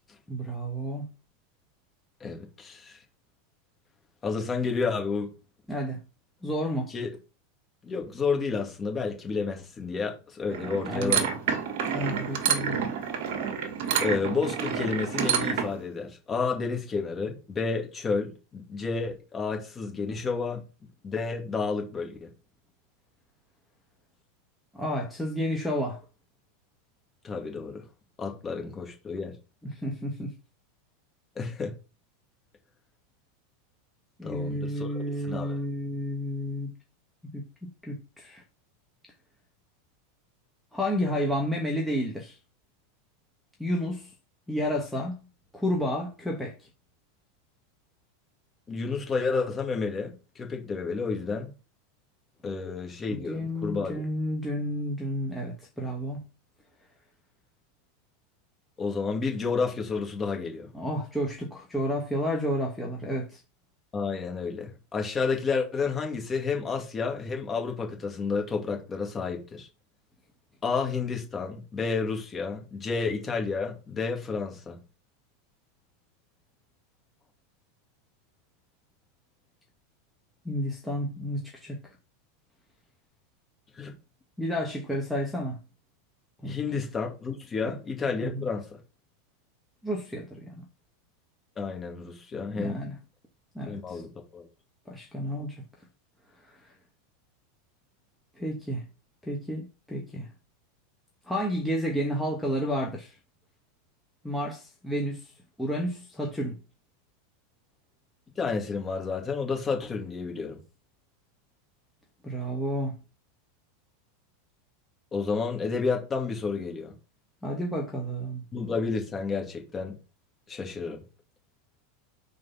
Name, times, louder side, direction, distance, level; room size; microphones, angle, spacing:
voice 1, 0.3-1.0 5.7-6.0 6.4-6.9 10.6-11.3 11.9-12.7 24.7-26.0 29.6-30.3 34.2-36.7 37.3-38.4 40.7-42.4 43.6-44.1 44.5-45.2 45.5-46.7 53.1-56.2 60.7-63.4 80.4-81.8 84.4-85.6 86.4-86.8 87.6-87.7 88.2-88.5 89.8-90.6 92.5-92.9 93.5-94.0 94.9-95.5 96.4-96.7 98.4-98.8 99.2-100.3 101.2-103.1 104.2-105.3 105.6-106.6 112.2-113.0 117.4-118.4, equal, ahead, 1.4 m, -31 dB
voice 2, 2.2-3.0 4.2-5.3 6.9-7.1 7.8-11.2 14.0-20.6 21.0-22.3 27.2-27.8 28.2-29.3 31.4-31.7 34.2-35.0 35.2-35.6 48.7-51.5 52.4-54.0 58.8-60.7 63.9-69.7 70.6-74.8 83.8-83.9 86.4-88.8 91.6-92.8 93.7-94.5 108.4-110.6 115.1-116.9 118.5-120.0 120.5-121.0, left 4 dB, 25° left, 2.2 m, -31 dB
sound 1, 10.5-15.8, right 7 dB, 65° right, 1.5 m, -29 dB
4.7 x 4.2 x 5.7 m
supercardioid pair, 120°, 0 cm